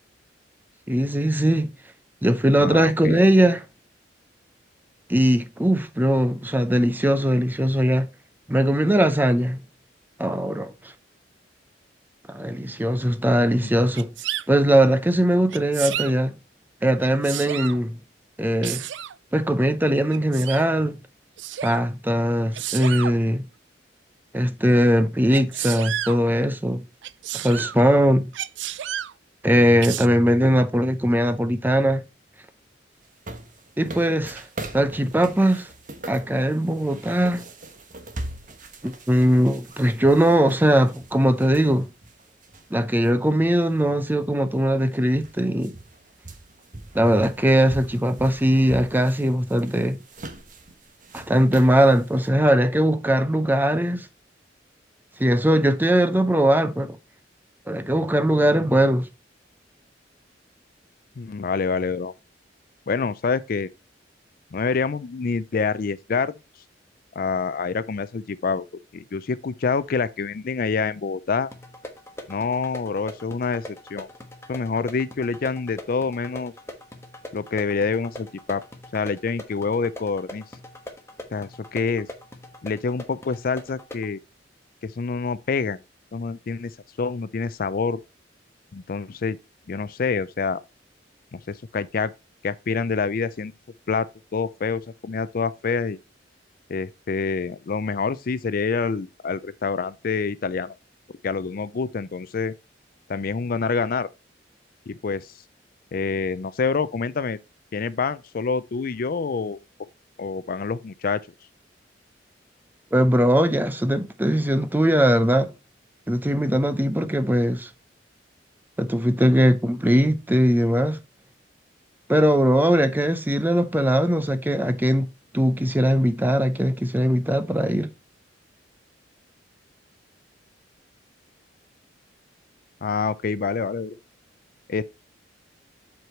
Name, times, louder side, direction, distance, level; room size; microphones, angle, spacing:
voice 1, 0.9-1.7 2.2-3.6 5.1-8.1 8.5-9.6 10.2-10.9 12.3-14.1 14.5-16.3 16.8-18.0 18.4-18.8 19.3-21.0 21.6-23.4 24.3-26.8 27.3-28.3 29.4-32.0 33.8-34.4 34.7-35.7 36.1-37.4 38.8-41.9 42.7-45.8 46.9-50.0 51.1-54.1 55.2-57.0 57.7-59.1 112.9-115.5 116.1-117.7 118.8-121.0 122.1-125.1 125.3-127.9, equal, 10° right, 0.6 m, -20 dB
voice 2, 2.6-3.2 61.2-62.1 62.9-63.7 64.5-66.3 67.2-68.6 68.9-71.5 72.3-74.1 74.5-76.5 77.3-78.6 78.9-80.4 81.3-82.1 82.6-84.2 84.8-85.8 86.1-86.7 87.0-88.0 88.7-89.4 89.7-90.6 91.3-92.1 92.4-93.5 93.9-96.0 96.7-100.8 101.2-102.5 103.1-104.1 104.9-105.3 105.9-107.4 107.7-109.6 110.2-111.2 132.8-134.0 134.7-134.8, left 5 dB, 50° left, 0.4 m, -26 dB
Sneeze, 13.9-14.4 15.5-16.1 17.0-17.8 18.6-19.1 20.1-20.6 21.4-21.8 22.5-23.1 25.3-26.2 27.0-27.8 28.3-29.1 29.8-30.1, right 11 dB, 80° right, 0.4 m, -31 dB
sound 1, 33.0-43.1 43.5-43.6 44.5-44.6 44.8-52.3, right 2 dB, 45° right, 1.3 m, -41 dB
sound 2, 71.5-84.1, left 1 dB, 15° left, 1.2 m, -42 dB
8.0 x 4.7 x 4.4 m
head